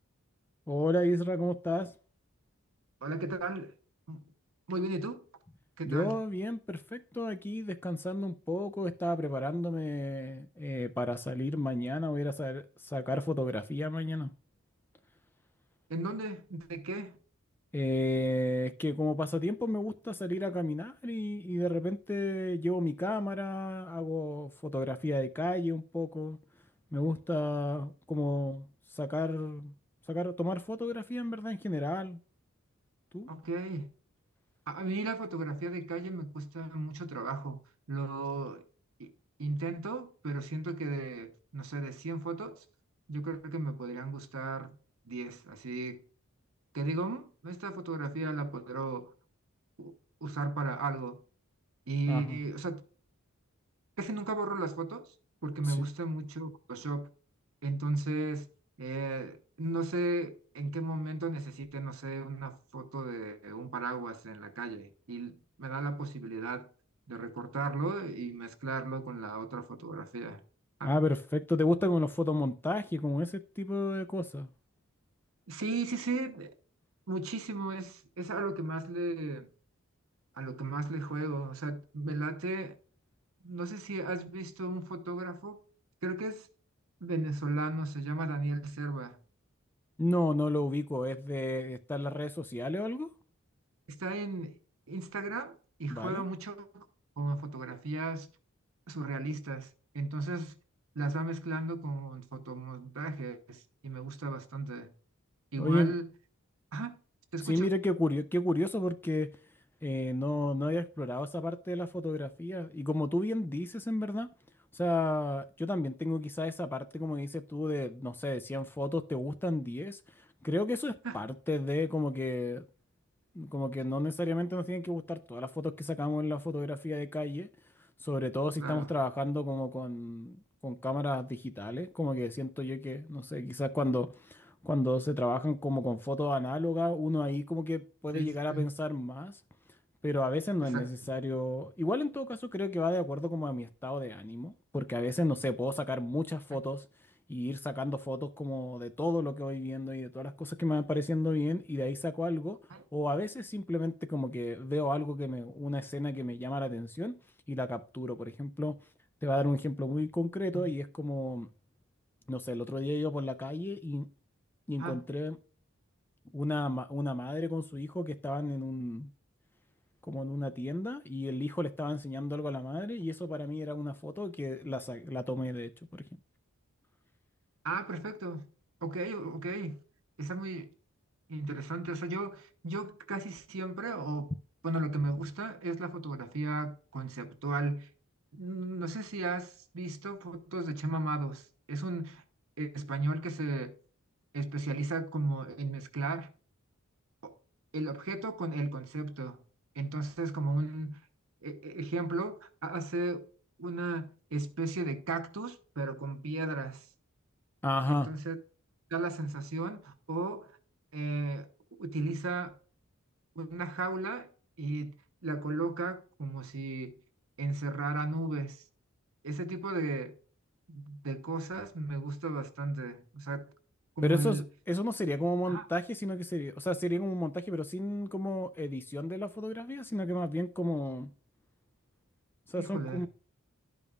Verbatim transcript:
Hola Isra, ¿cómo estás? Hola, ¿qué tal? Muy bien, ¿y tú? ¿Qué Yo tal? bien, perfecto, aquí descansando un poco, estaba preparándome eh, para salir mañana, voy a ir a sa- sacar fotografía mañana. ¿En dónde? ¿De qué? Eh, es que como pasatiempo me gusta salir a caminar y, y de repente llevo mi cámara, hago fotografía de calle un poco, me gusta como sacar, sacar, tomar fotografía en verdad en general. ¿Tú? Ok. A a mí la fotografía de calle me cuesta mucho trabajo. Lo i- intento, pero siento que de, no sé, de cien fotos, yo creo que me podrían gustar diez. Así que digo, "Mm, esta fotografía la podré u- usar para algo". Ajá. Y, o sea, casi nunca borro las fotos porque me Sí. gusta mucho Photoshop. Entonces, eh, no sé en qué momento necesite, no sé, una foto de un paraguas en la calle y me da la posibilidad de recortarlo y mezclarlo con la otra fotografía. Ah, Ah, perfecto. ¿Te gusta como los fotomontajes, como ese tipo de cosas? sí, sí, sí, eh, muchísimo. Es, es a lo que más le, a lo que más le juego. O sea, me late. No sé si has visto un fotógrafo, creo que es venezolano, se llama Daniel Serva. No, no lo ubico. ¿Es de estar en las redes sociales o algo? Está en Instagram y juega Vale. mucho con fotografías surrealistas. Entonces las va mezclando con fotomontajes y me gusta bastante. Oye, Igual, ajá, te sí, mira escucho. qué curio- qué curioso porque eh, no, no había explorado esa parte de la fotografía. Y como tú bien dices, en verdad, o sea, yo también tengo quizás esa parte, como dices tú, de, no sé, de cien fotos, te gustan diez. Creo que eso es parte de como que Como que no necesariamente nos tienen que gustar todas las fotos que sacamos en la fotografía de calle, sobre todo si estamos Claro, trabajando como con, con cámaras digitales, como que siento yo que, no sé, quizás cuando, cuando se trabajan como con fotos análogas, uno ahí como que puede sí, sí, llegar a sí, pensar más, pero a veces no es exacto. necesario. Igual en todo caso creo que va de acuerdo como a mi estado de ánimo, porque a veces, no sé, puedo sacar muchas fotos y ir sacando fotos como de todo lo que voy viendo y de todas las cosas que me van pareciendo bien y de ahí saco algo. O a veces simplemente como que veo algo que me, una escena que me llama la atención y la capturo. Por ejemplo, te voy a dar un ejemplo muy concreto y es como, no sé, el otro día iba por la calle y, y Ah, encontré una, ma- una madre con su hijo que estaban en un, como en una tienda y el hijo le estaba enseñando algo a la madre y eso para mí era una foto que la, sa- la tomé de hecho, por ejemplo. Ah, perfecto. Ok, ok. Está muy interesante. O sea, yo, yo casi siempre, o bueno, lo que me gusta es la fotografía conceptual. Mm, No sé si has visto fotos de Chema Amados. Es un eh, español que se especializa como en mezclar o- el objeto con el concepto. Entonces, como un e- e- ejemplo, hace una especie de cactus, pero con piedras. Ajá. Entonces da la sensación o eh, utiliza una jaula y la coloca como si encerrara nubes. Ese tipo de, de cosas me gusta bastante. O sea, Pero como eso, es- el... eso no sería como Ajá, montaje, sino que sería, o sea, sería como un montaje, pero sin como edición de la fotografía, sino que más bien como, o sea, son como, híjole.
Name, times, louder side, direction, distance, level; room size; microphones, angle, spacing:
voice 1, 0.7-1.9 5.8-14.3 17.7-26.4 26.9-29.7 30.1-32.2 33.1-33.3 52.1-52.4 55.6-55.9 70.8-74.5 90.0-93.1 95.9-96.2 105.6-105.9 107.4-109.3 109.8-114.3 114.7-122.6 123.3-127.5 128.0-139.4 140.0-146.9 147.3-152.6 152.9-157.2 157.5-158.8 159.2-161.5 162.3-164.1 164.7-165.4 166.3-169.1 170.1-176.2 207.6-208.1 224.0-231.1 232.5-233.1, left 1 dB, 10° left, 0.3 m, -32 dB
voice 2, 3.0-3.7 4.1-4.2 4.7-5.2 5.8-6.2 15.9-17.2 33.3-33.9 34.7-37.6 37.9-38.6 39.0-39.1 39.4-42.6 43.1-44.8 45.1-46.0 46.7-49.1 49.8-49.9 50.2-51.2 51.9-52.8 54.0-55.1 55.4-57.1 57.6-58.5 58.8-66.7 67.1-70.4 70.8-70.9 75.5-76.5 77.1-79.5 80.3-82.7 83.4-85.6 86.0-86.5 87.0-89.2 94.0-94.6 94.9-96.9 97.2-98.3 98.9-99.7 99.9-100.6 100.9-104.9 105.5-106.1 106.7-107.0 107.3-107.7 121.0-121.2 128.6-128.9 138.1-138.7 140.7-140.8 146.5-146.6 152.7-152.8 160.5-160.7 164.8-165.0 177.6-178.5 178.8-179.8 180.2-180.7 181.3-184.3 184.6-187.9 188.4-192.2 192.6-193.7 194.3-196.3 197.2-197.3 197.7-199.4 199.7-201.0 201.4-203.3 203.6-206.9 207.9-208.4 208.9-210.5 210.9-211.5 211.8-212.5 213.3-214.3 214.6-214.9 215.2-216.9 217.4-218.6 219.2-220.1 220.7-223.4 224.0-224.4 225.5-225.6 232.5-233.1, right 3 dB, 70° right, 0.9 m, -35 dB
12.0 x 5.2 x 2.4 m
head